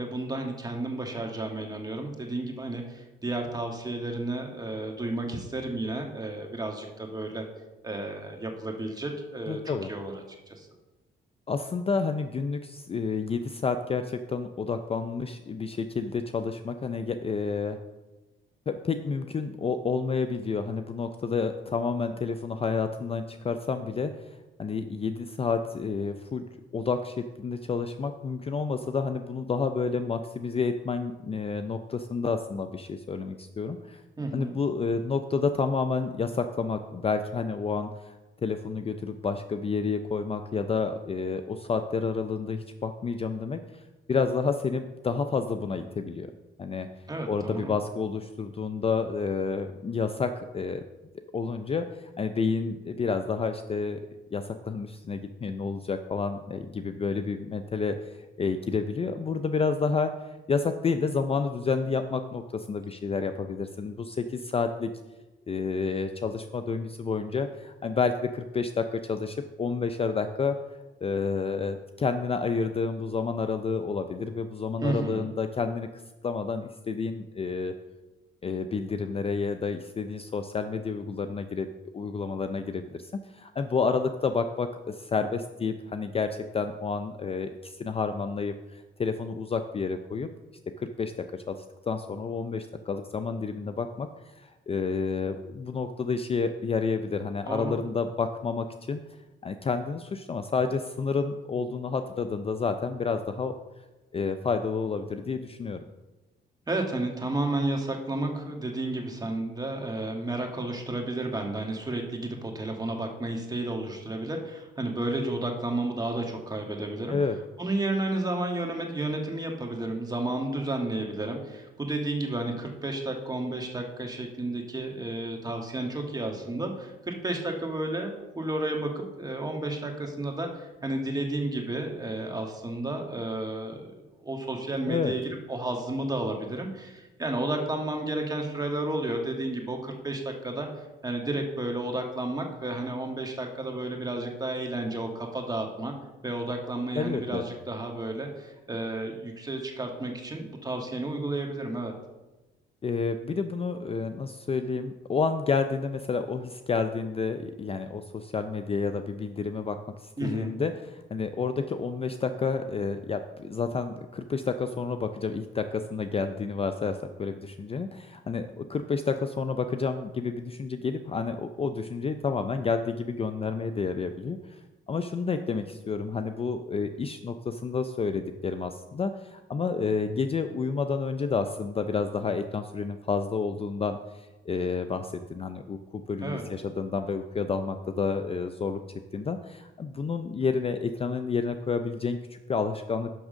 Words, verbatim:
Ve bunda, hani, kendim başaracağıma inanıyorum. Dediğin gibi, hani, diğer tavsiyelerini, eee, duymak isterim yine. Eee, birazcık da böyle, eee, yapılabilecek. Eee, Tabii, çok tabii. iyi olur açıkçası. Aslında, hani, günlük s eee, yedi saat gerçekten odaklanmış bir şekilde çalışmak, hani, ge eee, pe pek mümkün o olmayabiliyor. Hani, bu noktada tamamen telefonu hayatından çıkarsam bile, hani, yedi saat, eee, full odak şeklinde çalışmak mümkün olmasa da, hani, bunu daha böyle maksimize etmen, eee, noktasında aslında bir şey söylemek istiyorum. Hı Hani, hı. bu, eee, noktada tamamen yasaklamak, belki, hani, o an telefonu götürüp başka bir yere koymak ya da, eee, o saatler aralığında hiç bakmayacağım demek biraz daha seni daha fazla buna itebiliyor. Hani, Evet, orada bir doğru. baskı oluşturduğunda, eee, yasak, eee, olunca, hani, beyin biraz daha, işte, yasakların üstüne gitmeye, ne olacak falan, eee, gibi böyle bir mentale, eee, girebiliyor. Burada biraz daha yasak değil de zamanı düzenli yapmak noktasında bir şeyler yapabilirsin. Bu sekiz saatlik, eee, çalışma döngüsü boyunca, hani, belki de kırk beş dakika çalışıp on beşer dakika, eee, kendine ayırdığın bu zaman aralığı olabilir ve bu zaman Hı hı. aralığında kendini kısıtlamadan istediğin, eee, eee, bildirimlere ya da istediğin sosyal medya uygularına girip uygulamalarına girebilirsin. Hani, bu aralıkta bakmak serbest deyip, hani, gerçekten o an, eee, ikisini harmanlayıp telefonu uzak bir yere koyup, işte, kırk beş dakika çalıştıktan sonra o on beş dakikalık zaman dilimine bakmak, eee, bu noktada işe yarayabilir. Hani, Anladım. aralarında bakmamak için, hani, kendini suçlama. Sadece sınırın olduğunu hatırladığında zaten biraz daha, eee, faydalı olabilir diye düşünüyorum. Evet, hani, tamamen yasaklamak dediğin gibi sen de, eee, merak oluşturabilir bende. Hani, sürekli gidip o telefona bakma isteği de oluşturabilir. Hani, böylece odaklanmamı daha da çok kaybedebilirim. Evet. Onun yerine, hani, zaman yöneme yönetimi yapabilirim, zamanı düzenleyebilirim. Bu dediğin gibi, hani, kırk beş dakika, on beş dakika şeklindeki, eee, tavsiyen çok iyi aslında. kırk beş dakika böyle full oraya bakıp, eee, on beş dakikasında da, hani, dilediğim gibi, eee, aslında, eee, o sosyal medyaya Evet. girip o hazzımı da alabilirim. Yani odaklanmam gereken süreler oluyor. Dediğin gibi o kırk beş dakikada, yani, direkt böyle odaklanmak ve, hani, on beş dakikada böyle birazcık daha eğlence, o kafa dağıtma ve odaklanmayı, hani, Elbette. birazcık daha böyle, eee, yükseğe çıkartmak için bu tavsiyeni uygulayabilirim, evet. Eee, bir de bunu, eee, nasıl söyleyeyim, o an geldiğinde mesela o his geldiğinde, yani o sosyal medyaya ya da bir bildirime bakmak Hı hı. istediğinde, hani, oradaki on beş dakika, eee, ya, zaten kırk beş dakika sonra bakacağım ilk dakikasında geldiğini varsayarsak böyle bir düşüncenin, hani, o kırk beş dakika sonra bakacağım gibi bir düşünce gelip, hani, o o düşünceyi tamamen geldiği gibi göndermeye de yarayabiliyor. Ama şunu da eklemek istiyorum, hani, bu, eee, iş noktasında söylediklerim aslında. Ama, eee, gece uyumadan önce de aslında biraz daha ekran sürenin fazla olduğundan, eee, bahsettin. Hani, uyku bölünmesi Evet. yaşadığından ve uykuya dalmakta da, eee, zorluk çektiğinden. Bunun yerine, ekranın yerine koyabileceğin küçük bir alışkanlık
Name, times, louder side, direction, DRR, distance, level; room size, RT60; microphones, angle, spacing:
voice 1, 0.0-7.4 7.8-10.1 10.5-10.7 34.2-34.6 47.1-47.7 74.8-75.2 97.5-97.7 106.7-117.2 117.6-133.8 134.2-140.7 141.0-145.9 146.2-151.9 160.2-160.5 186.2-186.4, right 2 dB, 20° right, 2 dB, 1.5 m, -32 dB
voice 2, 9.5-9.9 11.5-17.8 18.7-24.1 24.6-26.4 26.7-34.0 34.3-38.1 38.4-43.6 44.1-46.3 46.6-46.9 47.3-50.8 51.3-54.0 54.3-60.1 60.5-64.9 65.5-70.6 71.0-75.9 76.2-77.7 78.4-81.7 81.9-90.3 90.8-91.6 91.9-94.1 94.4-99.0 99.4-103.6 104.1-105.8 117.1-117.4 134.9-135.1 146.9-147.4 152.8-174.6 174.9-188.8 189.1-193.1, left 5 dB, 30° left, 8 dB, 0.4 m, -30 dB
10.0 x 3.5 x 6.4 m, 1.1 s
cardioid pair, 90°, 20 cm